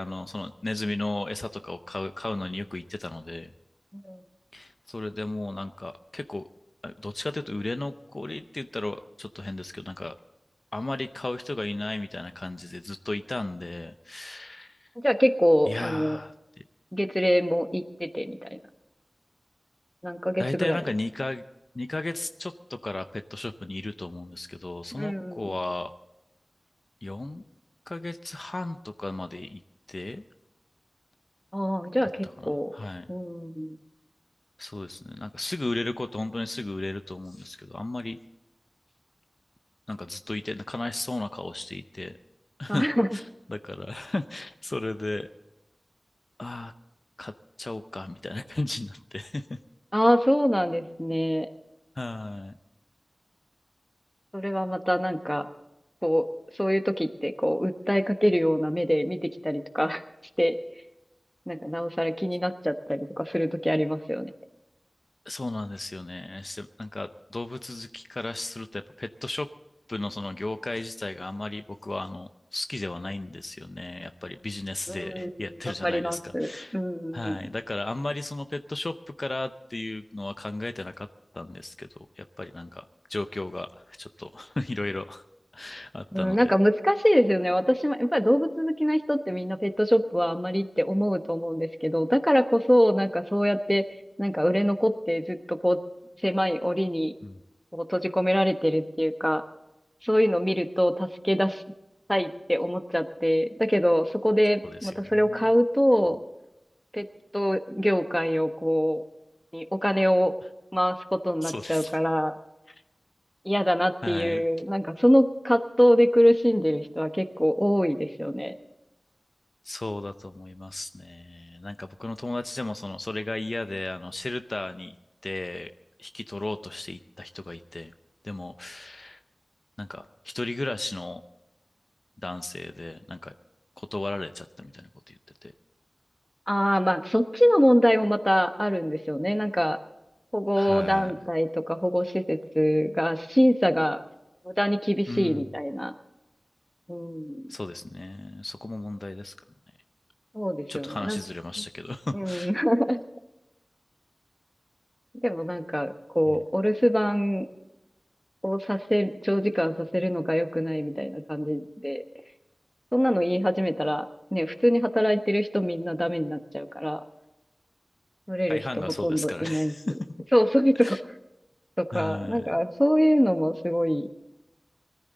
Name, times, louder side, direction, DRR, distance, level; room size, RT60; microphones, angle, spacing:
voice 1, 0.0-3.5 4.5-6.5 6.8-10.2 10.7-14.9 15.6-16.3 20.4-21.4 21.7-25.9 27.0-27.4 27.9-29.6 29.9-30.2 32.4-33.1 34.6-38.2 39.9-42.2 42.6-45.3 46.4-46.7 47.2-47.3 47.6-49.6 52.0-52.6 65.3-69.5 69.9-76.8 77.1-81.1 81.3-85.2 85.5-86.5 97.2-97.4 104.6-105.5 111.4-112.0 112.7-112.8 114.0-114.4 119.6-125.0 125.2-125.7 126.0-127.9 128.2-129.2 129.8-131.2 132.2-133.3 133.8-135.5 140.6-141.1 145.1-145.4 147.5-149.3 150.7-152.5 156.3-156.4 168.5-170.0 170.8-171.0 171.9-172.4, left 2 dB, 60° left, 9 dB, 0.6 m, -35 dB
voice 2, 15.0-16.2 16.9-18.5 20.0-20.8 25.0-25.5 31.5-32.7 33.1-33.8 42.7-43.1 49.9-51.5 54.3-55.5 56.0-56.3 56.6-60.0 60.4-60.5 61.5-64.3 74.9-75.3 75.8-77.4 86.1-93.8 94.2-95.8 96.2-97.1 97.7-99.4 100.0-101.6 102.1-106.2 106.9-107.1 107.3-109.0 109.5-110.3 110.7-112.3 113.4-118.5 136.5-139.8 140.3-144.0 144.4-145.9 146.9-147.5 150.3-151.2 152.1-153.0 155.2-157.5 158.4-162.0 162.9-164.0 164.3-167.0 168.3-169.7 170.3-171.0 171.8-174.1, equal, 5° left, 8 dB, 1.1 m, -24 dB
19.5 x 14.0 x 3.8 m, 0.95 s
wide cardioid pair, 45°, 0 cm